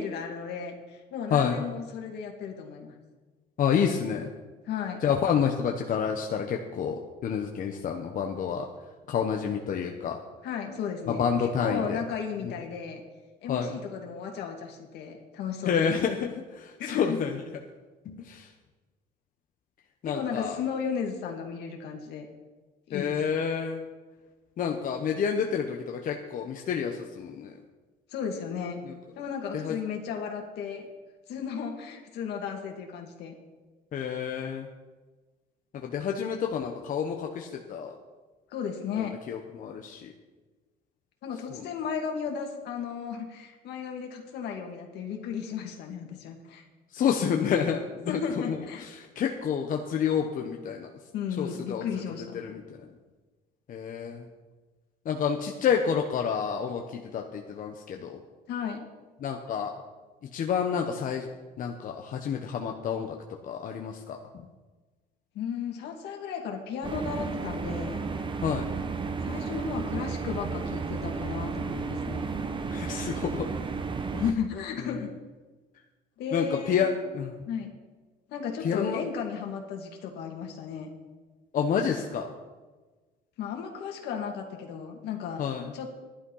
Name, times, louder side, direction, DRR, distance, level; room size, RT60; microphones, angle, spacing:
voice 1, 0.0-2.9 4.6-5.0 10.4-13.0 13.4-15.8 16.8-17.2 20.0-22.3 22.9-23.2 28.1-28.8 29.2-30.8 31.3-33.3 38.5-39.2 41.2-46.6 48.1-48.9 51.1-52.4 58.5-58.9 65.3-68.1 69.2-72.3 74.2-75.1 76.2-76.9 77.5-77.7 78.3-80.9 83.4-85.9, left 7 dB, 80° left, 2 dB, 2.3 m, -34 dB
voice 2, 3.6-4.3 5.0-8.7 9.1-10.2 11.1-12.0 12.4-12.5 13.5-13.7 15.7-17.3 18.1-18.5 20.0-20.6 22.9-23.8 24.6-27.5 28.9-29.0 29.5-29.7 33.9-34.7 35.7-37.9 39.0-40.1 46.9-48.2 48.5-50.9 51.4-51.8 52.3-52.6 53.7-54.3 55.0-58.2 59.2-59.7 60.3-61.3 61.6-63.2 63.4-64.2 68.4-68.7 72.7-73.5 74.1-74.2 76.3-77.3 78.6-79.0 81.5-82.3 85.4-85.7, left 7 dB, 55° left, 3 dB, 1.1 m, -29 dB
sound 1, 66.8-74.3, right 5 dB, 30° right, 1.0 m, -33 dB
12.5 x 11.5 x 5.6 m, 1.3 s
cardioid pair, 110°, 17 cm